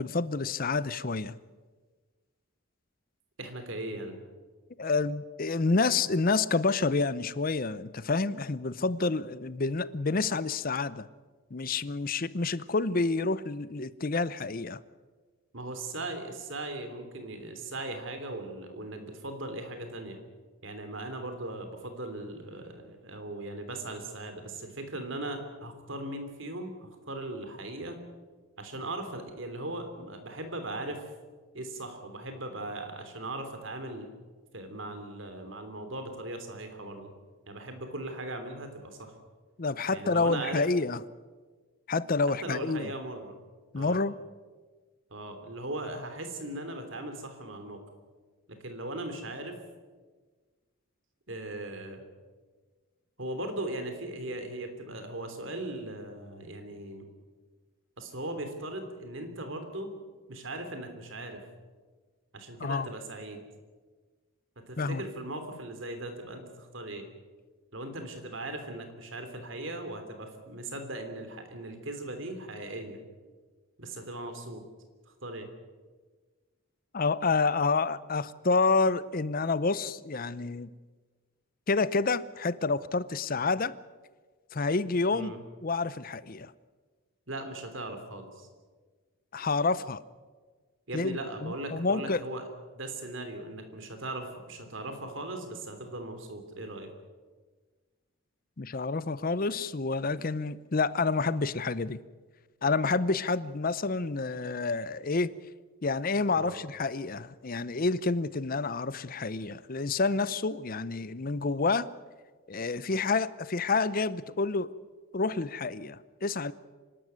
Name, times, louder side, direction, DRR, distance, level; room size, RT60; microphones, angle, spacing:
voice 1, 0.0-1.3 4.8-11.1 11.5-14.8 39.6-41.0 41.9-42.9 43.7-44.1 62.6-62.9 64.8-65.0 76.9-80.7 81.7-83.7 84.5-85.3 85.6-86.5 89.3-90.0 90.9-92.2 98.6-102.0 102.6-105.3 105.8-111.9 112.5-114.7 115.1-116.5, left 3 dB, 40° left, 17 dB, 0.6 m, -28 dB
voice 2, 3.4-4.2 15.5-20.2 20.6-28.0 28.6-31.0 31.5-34.1 34.5-37.1 37.5-39.1 39.9-40.6 42.2-43.3 43.7-44.0 45.1-47.8 48.5-49.6 51.3-52.0 53.2-57.1 58.0-59.9 60.3-61.4 62.3-63.4 64.7-67.0 67.7-73.0 73.8-74.6 75.2-75.5 85.1-85.4 87.3-88.5 90.9-92.5 92.7-96.9 106.3-106.6, right 1 dB, 60° right, 7 dB, 3.2 m, -38 dB
26.0 x 12.5 x 9.4 m, 1.4 s
head